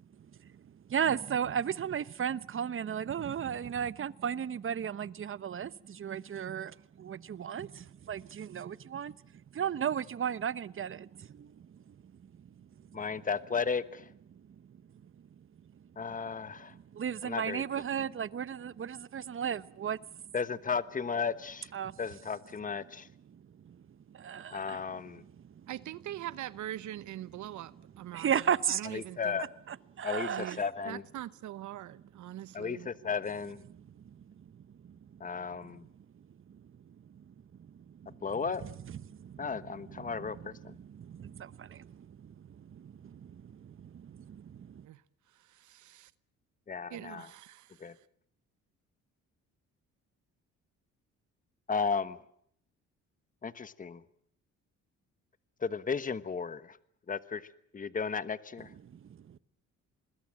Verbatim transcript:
Yeah, so every time my friends call me and they're like, "Oh, you know, I can't find anybody." I'm like, "Do you have a list? Did you write your what you want? Like, do you know what you want? If you don't know what you want, you're not gonna get it." Mine's athletic. Uh, Lives I'm in not my very neighborhood. Like, where does the, where does the person live? What's doesn't talk too much. oh, Doesn't talk too much. uh, Um, I think they have that version in Blow Up, Amara. yeah. I don't even think Elisa, Elisa seven, that's not so hard, honestly. Elisa seven. Um, a blow up? No, I'm talking about a real person. It's so funny. Yeah, You no, know, we're good. Um, interesting. So the vision board, that's for you're doing that next year?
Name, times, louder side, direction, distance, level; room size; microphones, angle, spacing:
voice 1, 0.2-9.2 9.5-11.9 12.4-13.0 14.7-15.4 16.0-16.1 16.7-20.3 21.7-22.0 23.3-23.8 24.1-24.8 25.2-25.7 28.1-28.8 29.4-30.6 33.8-35.7 36.1-38.2 39.0-44.9 58.8-59.4, right 8 dB, 45° right, 1.0 m, -36 dB
voice 2, 12.9-14.1 16.0-16.7 17.2-17.6 20.3-21.7 22.0-23.1 24.5-25.2 28.9-29.5 30.0-31.0 32.5-33.6 35.2-35.8 38.1-38.6 39.4-40.8 46.7-47.3 47.8-47.9 51.7-52.2 53.4-54.0 55.6-56.8 57.1-57.5 57.7-58.7, left 5 dB, 25° left, 1.2 m, -34 dB
voice 3, 25.7-29.4 30.3-32.9 44.9-45.0 45.3-46.1 46.9-48.0, right 13 dB, 75° right, 0.9 m, -43 dB
26.0 x 21.0 x 7.6 m
cardioid pair, 90°, 30 cm